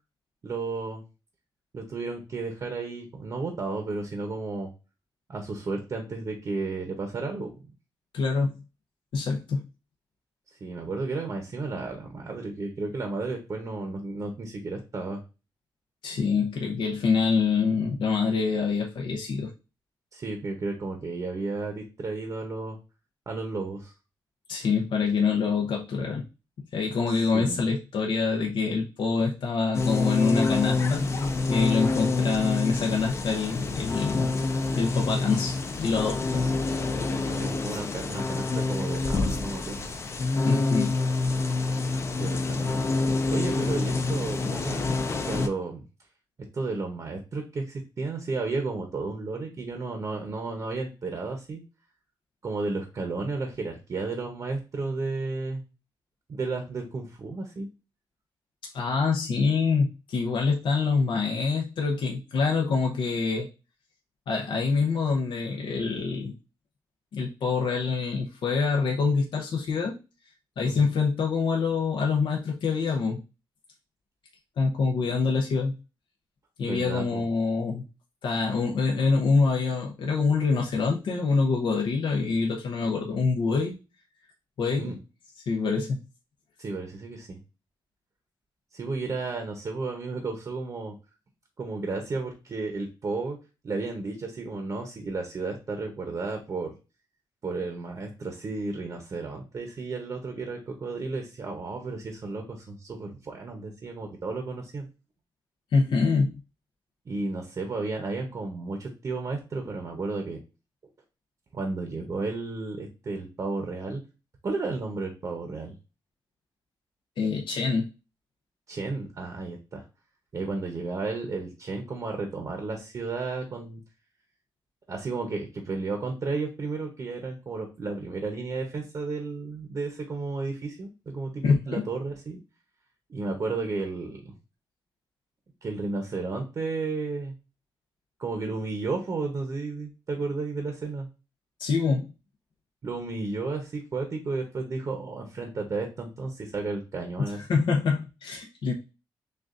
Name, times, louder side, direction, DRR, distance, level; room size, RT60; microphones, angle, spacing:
voice 1, 0.4-1.0 1.7-4.7 5.3-7.7 10.6-15.2 20.1-22.8 23.3-23.9 27.1-27.6 31.8-32.1 36.4-36.5 37.1-39.9 42.1-42.8 43.3-44.9 45.2-45.8 46.5-51.6 52.4-55.6 56.3-57.7 70.6-70.9 76.7-77.2 84.8-85.0 86.6-87.4 88.7-90.9 91.6-93.4 93.6-96.7 97.4-104.9 107.1-110.4 111.5-114.0 114.4-115.8 118.7-119.8 120.3-123.8 124.9-132.4 133.1-134.3 135.6-137.3 138.2-141.1 142.8-147.6, right 3 dB, 40° right, 4 dB, 0.7 m, -33 dB
voice 2, 8.1-8.6 9.1-9.6 16.0-19.5 24.5-26.2 26.6-34.3 34.7-36.4 40.4-40.9 58.7-63.5 64.3-66.3 67.1-70.0 70.6-73.2 74.6-75.8 76.6-77.8 78.2-83.8 84.6-85.0 85.5-86.0 105.7-106.4 117.2-117.9 131.4-131.8 141.6-142.1 147.2-148.7, left 4 dB, 80° left, 0 dB, 0.7 m, -25 dB
sound 1, 29.7-45.5, left 3 dB, 35° left, 0.5 m, -27 dB
6.5 x 2.4 x 2.5 m, 0.30 s
wide cardioid pair, 165°, 8 cm